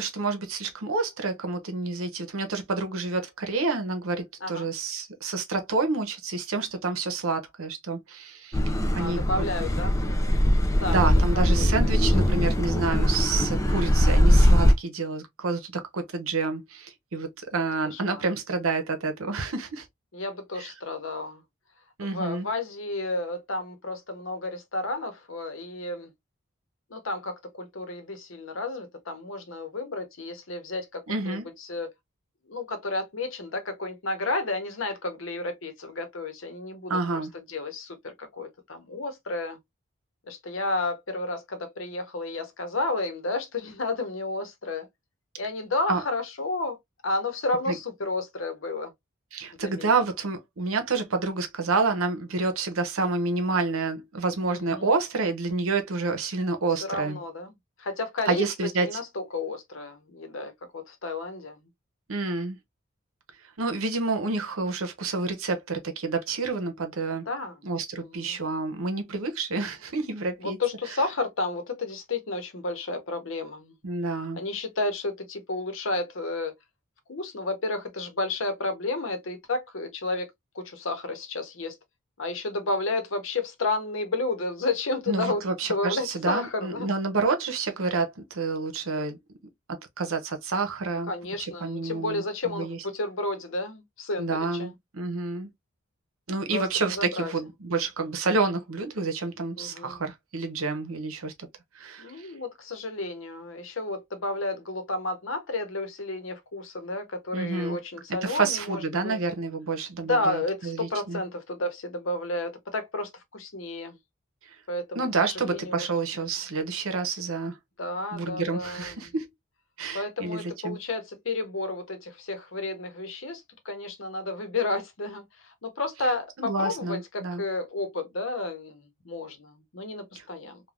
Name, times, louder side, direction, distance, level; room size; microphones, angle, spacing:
voice 1, 0.0-8.6 8.9-9.5 10.8-19.9 20.6-20.7 22.0-22.5 31.1-31.5 36.9-37.3 45.9-46.0 47.7-47.8 49.3-57.2 58.3-59.0 62.1-62.6 63.6-67.3 67.6-70.6 73.8-74.4 85.1-89.2 89.7-91.1 91.4-92.8 94.2-95.5 96.3-101.3 101.7-102.3 107.3-107.8 108.2-111.2 114.9-117.6 118.1-119.3 119.8-120.8 126.4-127.4, right 3 dB, 90° right, 0.8 m, -29 dB
Car passing by / Accelerating revving vroom, 8.5-14.7, equal, 15° left, 0.4 m, -21 dB
voice 2, 8.9-11.1 11.3-11.7 17.9-18.2 20.1-21.4 22.1-26.1 26.9-31.9 32.5-37.0 37.3-39.6 40.3-44.9 45.4-46.8 47.0-48.9 49.6-50.0 54.5-54.9 56.8-57.5 57.8-58.4 58.8-61.6 67.3-67.5 67.9-68.3 70.4-73.7 74.4-76.5 77.1-80.3 80.5-81.8 82.2-85.4 85.7-86.9 91.1-94.7 96.5-97.3 99.6-100.0 102.0-109.2 110.0-114.0 114.7-115.9 117.8-119.1 119.9-130.6, left 2 dB, 75° left, 0.9 m, -32 dB
3.3 x 2.3 x 2.3 m
head